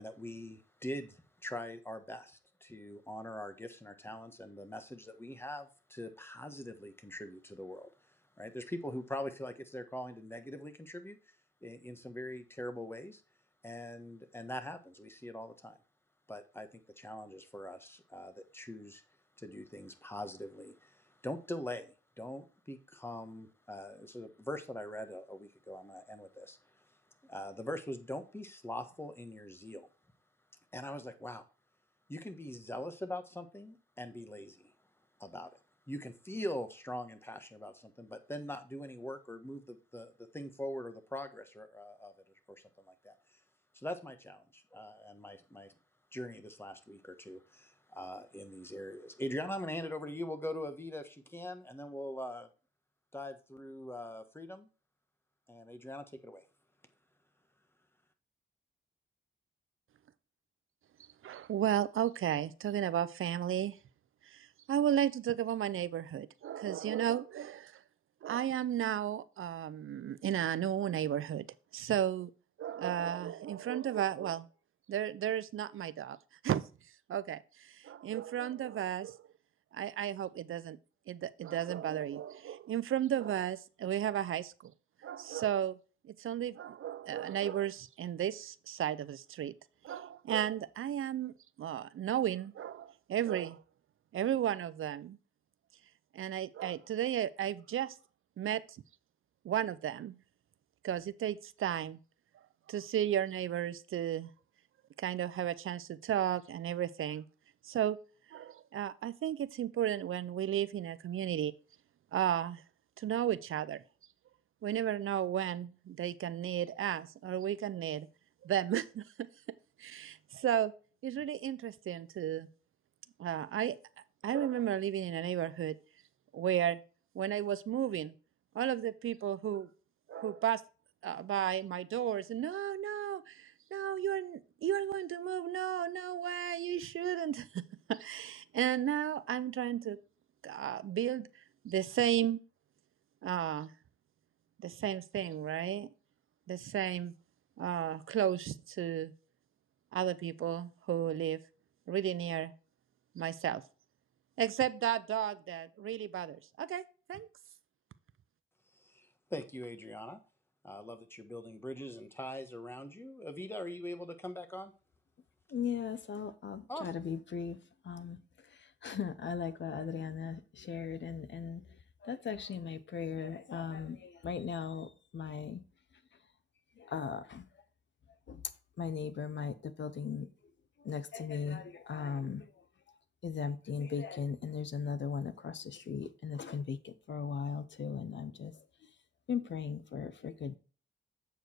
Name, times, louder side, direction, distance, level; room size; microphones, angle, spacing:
voice 1, 0.0-7.9 8.4-11.2 11.6-13.2 13.6-15.8 16.3-19.0 19.4-26.6 27.2-29.9 30.7-31.4 32.1-34.7 35.2-35.5 35.9-42.1 42.6-43.1 43.7-45.7 46.1-52.5 53.1-54.7 55.5-56.4 158.7-160.2 160.6-164.7 166.7-166.9, left 1 dB, 10° left, 1.4 m, -43 dB
voice 2, 61.2-63.8 64.3-67.7 68.2-71.4 71.7-72.3 72.6-74.5 74.9-76.2 76.4-76.7 77.1-79.2 79.7-80.8 81.1-84.7 85.0-85.8 86.0-89.5 89.8-91.3 91.6-93.6 94.1-95.2 96.1-98.0 98.4-98.6 99.4-100.1 100.8-102.0 102.7-104.3 105.0-107.3 107.6-108.0 108.3-111.5 112.1-112.6 113.0-113.8 114.6-118.1 118.4-119.3 119.8-120.7 121.0-122.5 123.2-123.8 124.2-125.8 126.3-126.8 127.1-128.1 128.5-129.7 130.1-130.6 131.0-140.0 140.4-141.3 141.6-142.4 143.2-143.7 144.6-145.9 146.5-147.1 147.6-149.1 149.9-151.4 151.9-152.5 153.1-153.6 154.4-156.8 157.1-157.3, right 11 dB, 75° right, 0.6 m, -34 dB
voice 3, 165.5-167.6 167.8-175.6 176.8-177.5 178.3-178.4 178.8-180.3 180.8-182.6 183.2-188.6 189.3-190.6, left 6 dB, 60° left, 0.8 m, -38 dB
8.0 x 4.8 x 4.4 m
cardioid pair, 70°, 21 cm